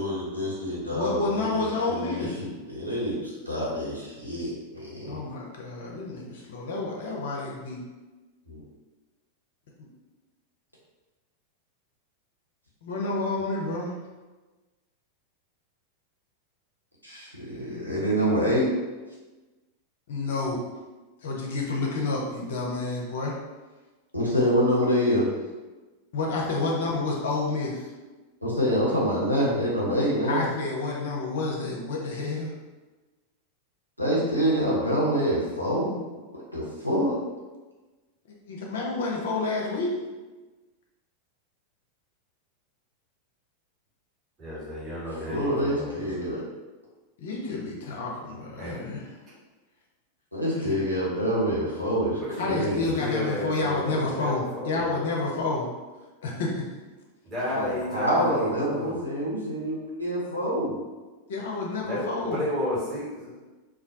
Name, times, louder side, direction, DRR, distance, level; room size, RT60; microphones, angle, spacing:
voice 1, 0.0-5.2 8.5-8.6 17.0-18.7 24.1-25.3 28.4-30.5 34.0-36.0 36.3-37.1 45.2-46.4 50.3-53.0 57.5-60.8, equal, 90° right, -6 dB, 0.7 m, -26 dB
voice 2, 0.9-2.4 5.0-7.8 12.8-13.9 20.1-20.6 21.2-23.4 26.1-27.9 30.3-32.5 38.5-39.9 47.2-49.1 50.6-50.7 52.4-55.7 56.2-56.5 61.3-62.5, left 3 dB, 60° left, -2 dB, 0.5 m, -29 dB
voice 3, 44.4-46.2 48.6-48.8 49.3-49.4 52.4-55.0 57.2-59.0 61.8-63.0, left 1 dB, 25° right, -10 dB, 1.3 m, -32 dB
2.3 x 2.1 x 2.6 m, 1.2 s
figure-of-eight pair, 90°, 0 cm